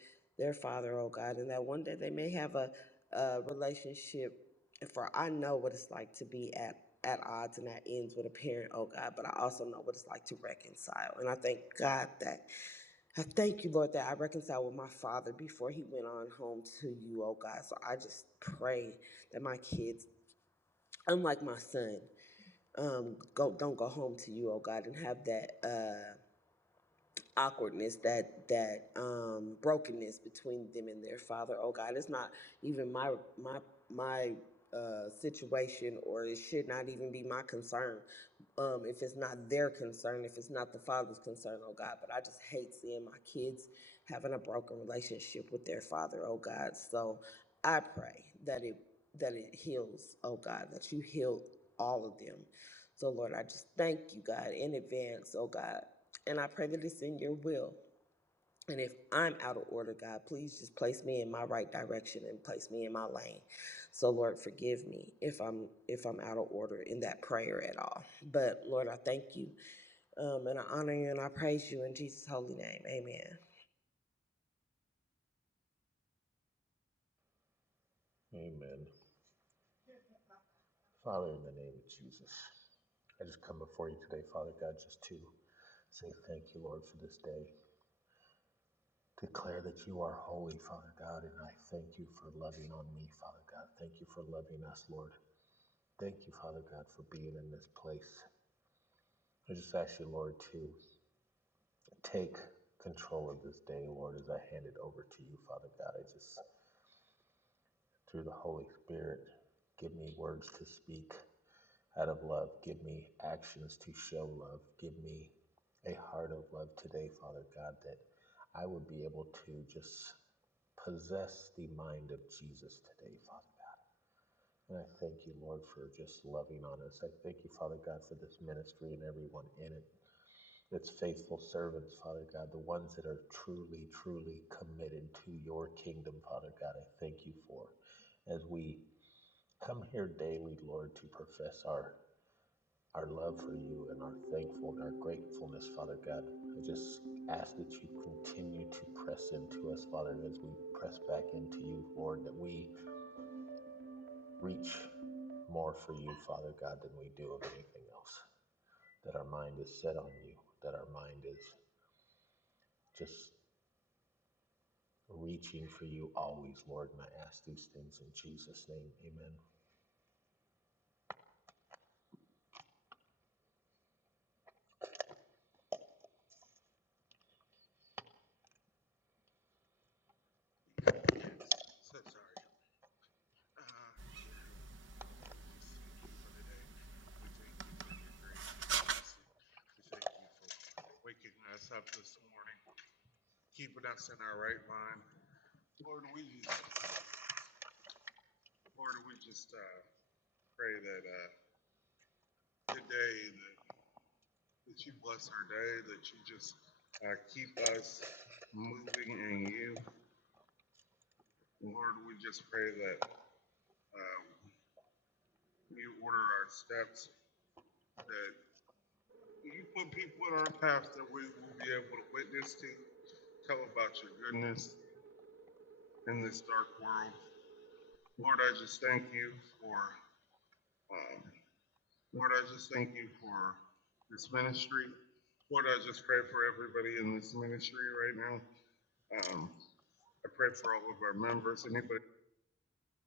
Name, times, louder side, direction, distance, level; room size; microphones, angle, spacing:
voice 1, 0.0-4.3 4.8-6.7 7.0-20.0 21.1-26.2 27.2-33.6 33.9-34.4 34.7-38.3 38.6-48.8 49.1-51.4 51.8-55.8 56.3-57.7 58.7-73.6, left 1 dB, 15° left, 0.8 m, -40 dB
voice 2, 78.3-78.9 79.9-80.4 81.0-82.7 83.2-87.5 88.2-88.3 89.2-95.2 96.0-98.3 99.5-101.0 102.0-102.5 102.8-106.5 106.9-107.0 108.1-109.4 109.8-115.3 115.8-118.0 118.2-120.2 120.8-123.8 124.7-138.8 139.0-139.3 139.6-142.0 142.9-147.0 147.3-153.3 154.4-154.9 155.5-158.3 158.8-161.6 162.9-163.3 165.1-169.4 172.5-172.6 174.8-175.0 175.7-175.8 176.3-176.4 177.8-177.9 182.4-182.5 185.2-185.3 189.9-190.1 190.8-190.9 196.5-198.1 198.9-199.0 202.7-202.8 207.6-208.6 208.9-209.0 210.4-210.5 218.0-218.3 229.7-229.8 239.2-239.3 240.0-240.1, right 2 dB, 15° right, 1.0 m, -47 dB
sound 1, 143.0-155.5, right 3 dB, 55° right, 1.8 m, -48 dB
voice 3, 180.8-181.4 182.1-182.3 183.6-184.0 184.2-184.5 186.5-186.6 187.4-187.5 187.8-188.0 188.2-188.5 188.9-189.1 189.9-190.0 190.6-190.7 191.0-191.1 191.4-192.6 193.5-195.0 195.8-196.6 198.8-199.8 200.6-201.3 202.9-203.6 204.8-206.5 207.0-207.8 208.5-209.8 211.6-213.0 213.9-214.3 215.7-217.1 218.1-218.3 219.4-222.8 223.5-224.7 226.1-227.3 228.2-230.0 230.9-231.3 232.1-233.6 234.1-235.0 235.5-238.4 239.1-239.5 240.2-242.0, left 5 dB, 60° left, 0.7 m, -39 dB
sound 2, 184.0-189.0, right 6 dB, 90° right, 1.0 m, -45 dB
sound 3, 219.1-228.0, right 4 dB, 70° right, 2.0 m, -59 dB
27.5 x 15.5 x 7.3 m
head